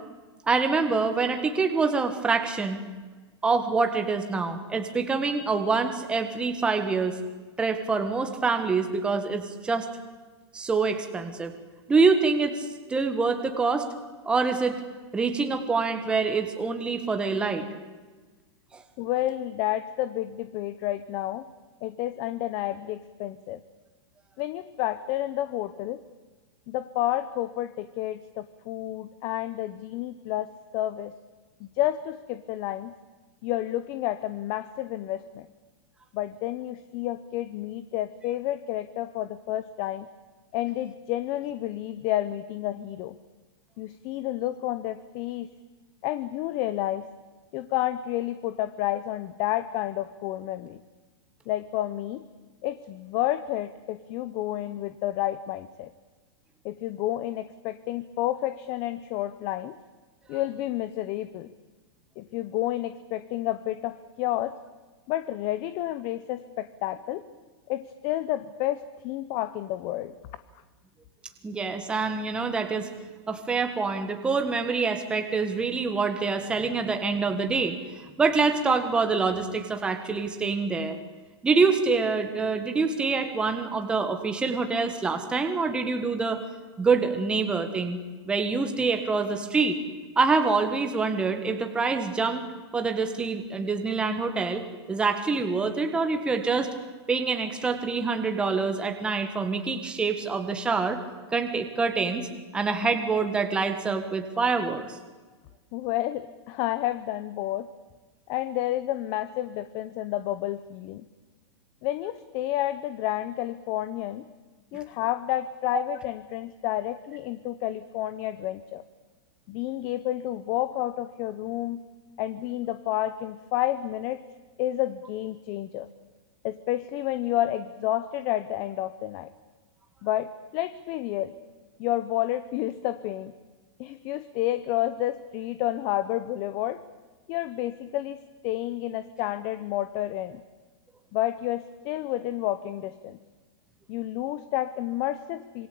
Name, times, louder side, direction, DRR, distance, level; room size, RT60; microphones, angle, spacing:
voice 1, 0.4-2.8 3.4-7.2 7.6-9.9 10.5-11.5 11.9-13.9 14.2-14.8 15.1-17.6 18.7-18.8 71.4-72.9 73.3-77.8 78.2-80.9 81.4-86.4 86.8-88.0 88.2-89.8 90.1-92.5 92.7-94.6 94.9-96.7 97.1-101.0 101.3-105.0, right 4 dB, 5° right, 6 dB, 1.5 m, -26 dB
voice 2, 19.0-21.5 21.8-23.6 24.4-26.0 26.7-31.1 31.6-32.9 33.4-35.5 36.1-40.1 40.5-43.2 43.8-45.5 46.0-47.1 47.5-50.8 51.5-52.3 52.6-55.9 56.6-59.8 60.3-61.5 62.2-64.6 65.1-67.2 67.7-70.1 105.7-107.7 108.3-111.1 111.8-114.2 114.7-118.8 119.5-121.8 122.2-124.2 124.6-125.9 126.4-129.3 130.0-131.3 131.8-133.3 133.8-136.8 137.3-138.2 138.4-140.4 141.1-143.2 143.9-145.7, left 14 dB, 25° left, 14 dB, 0.8 m, -30 dB
26.5 x 24.0 x 8.5 m, 1.3 s
supercardioid pair, 170°, 15 cm